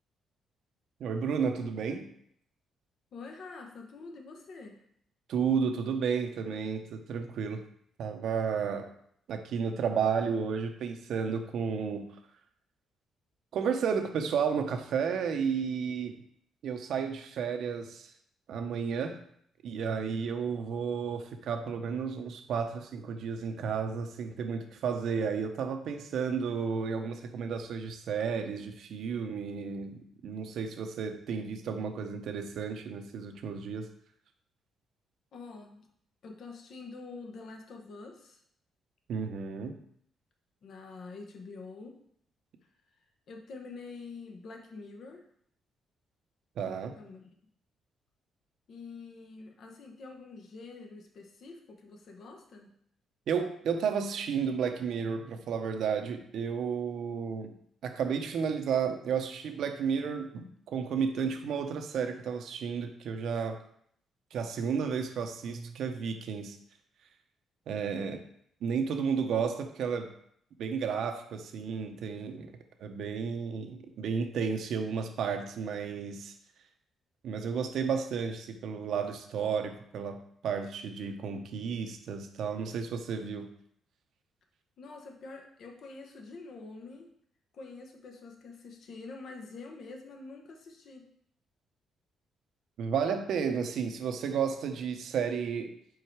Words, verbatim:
Oi, Bruna, tudo bem? Oi, Rafa, tudo e você? Tudo, tudo bem também, tudo tranquilo. Tava aqui no trabalho hoje pensando com, conversando com o pessoal no café e eu saio de férias amanhã e aí eu vou ficar pelo menos uns quatro, cinco dias em casa sem ter muito o que fazer. Aí eu tava pensando em algumas recomendações de séries, de filme. Não sei se você tem visto alguma coisa interessante nesses últimos dias. Ó, eu tô assistindo The Last of Us Uhum. na H B O. Eu terminei Black Mirror. Tá. E, assim, tem algum gênero específico que você gosta? Eu, eu tava assistindo Black Mirror, pra falar a verdade. Eu acabei de finalizar. Eu assisti Black Mirror concomitante com uma outra série que eu tava assistindo, que eu já. Que é a segunda vez que eu assisto, que é Vikings. Nem todo mundo gosta, porque ela é bem gráfica, assim, tem, é bem, bem intenso em algumas partes, mas. Mas eu gostei bastante, assim, pelo lado histórico, pela parte de conquistas e tal. Não sei se você viu. Nossa, pior, eu conheço de nome, conheço pessoas que assistiram, mas eu mesma nunca assisti. Vale a pena, assim, se você gosta de série.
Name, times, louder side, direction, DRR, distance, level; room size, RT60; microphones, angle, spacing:
voice 1, 1.0-2.1 5.3-7.6 8.0-8.9 9.3-12.0 13.5-16.1 16.6-18.1 18.5-19.2 19.6-33.9 39.1-39.8 46.6-47.0 53.3-57.5 57.8-63.6 64.3-66.6 67.7-68.2 68.6-70.1 70.6-72.5 72.8-76.3 77.2-83.5 92.8-95.7, right 6 dB, 70° right, 6 dB, 0.8 m, -32 dB
voice 2, 3.1-4.8 35.3-35.9 36.2-38.4 40.6-42.0 43.3-45.2 47.0-47.3 48.7-52.7 84.8-87.1 87.5-91.1, left 3 dB, 65° left, 3 dB, 1.1 m, -46 dB
4.8 x 4.6 x 4.7 m, 0.68 s
cardioid pair, 90°, 0 cm